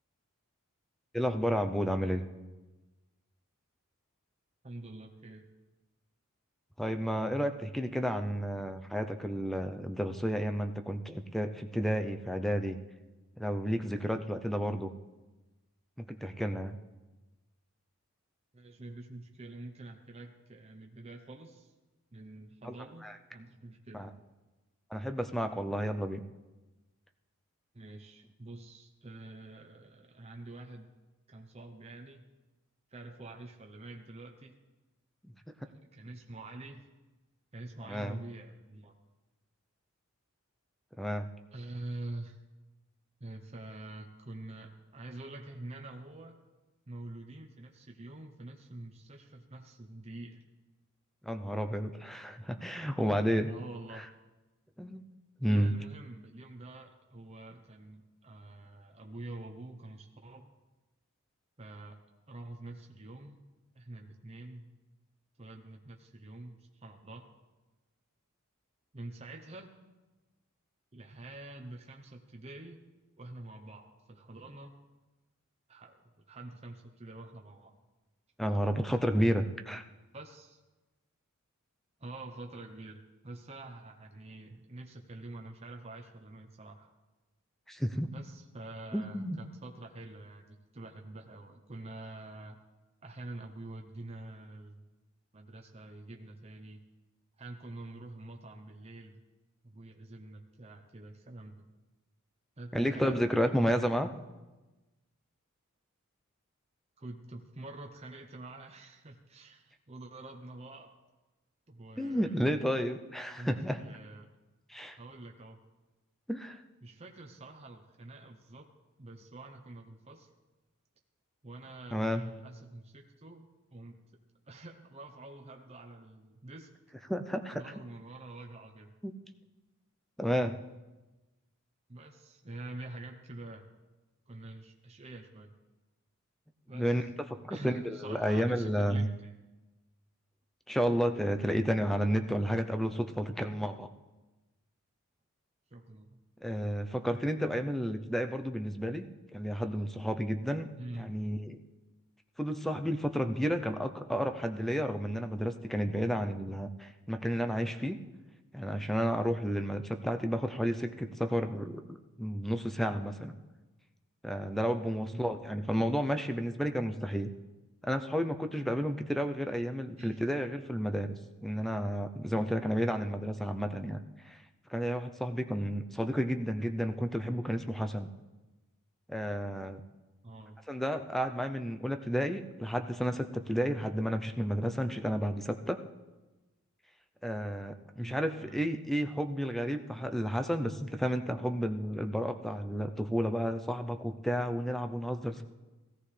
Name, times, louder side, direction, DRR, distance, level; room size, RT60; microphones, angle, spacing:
voice 1, 1.1-2.2 6.8-12.8 13.4-14.9 16.0-16.8 22.6-22.7 23.0-23.1 23.9-24.1 24.9-26.2 37.9-38.2 41.0-41.3 51.2-53.5 53.9-54.1 54.8-55.0 55.4-55.7 78.4-79.8 87.7-88.1 88.9-89.4 102.7-104.1 112.0-113.8 114.7-115.0 116.3-116.6 121.9-122.3 127.1-127.6 129.0-129.1 130.2-130.5 136.7-137.0 137.4-139.1 140.7-143.9 146.4-149.0 149.3-150.7 150.9-151.6 152.4-158.0 158.5-163.3 164.2-167.3 167.8-171.2 171.4-174.4 174.7-178.1 179.1-179.8 180.7-185.8 187.2-195.4, equal, ahead, 7 dB, 0.5 m, -31 dB
voice 2, 4.6-5.5 18.5-21.7 22.1-24.1 27.7-30.9 31.3-32.2 32.9-34.6 35.6-36.8 37.5-39.0 41.5-42.4 43.2-46.4 46.9-50.4 53.5-54.0 55.4-60.5 61.6-62.0 62.3-63.4 63.7-64.7 65.4-67.3 68.9-69.7 70.9-72.8 73.2-74.8 75.7-77.7 80.1-80.6 82.0-86.9 88.1-92.6 93.0-94.8 95.3-96.8 97.4-99.2 99.6-101.6 102.6-103.2 103.6-104.0 107.0-110.9 111.7-112.6 113.4-114.3 115.0-115.6 116.8-118.7 119.0-120.3 121.4-124.1 124.5-126.7 127.5-129.0 131.9-133.7 134.3-135.5 136.7-136.9 137.5-139.3 145.7-146.2 150.8-151.1 165.0-165.3 170.0-170.2 180.2-180.6 188.0-188.6, right 2 dB, 30° right, 3 dB, 0.8 m, -47 dB
16.5 x 14.0 x 3.3 m, 1.1 s
head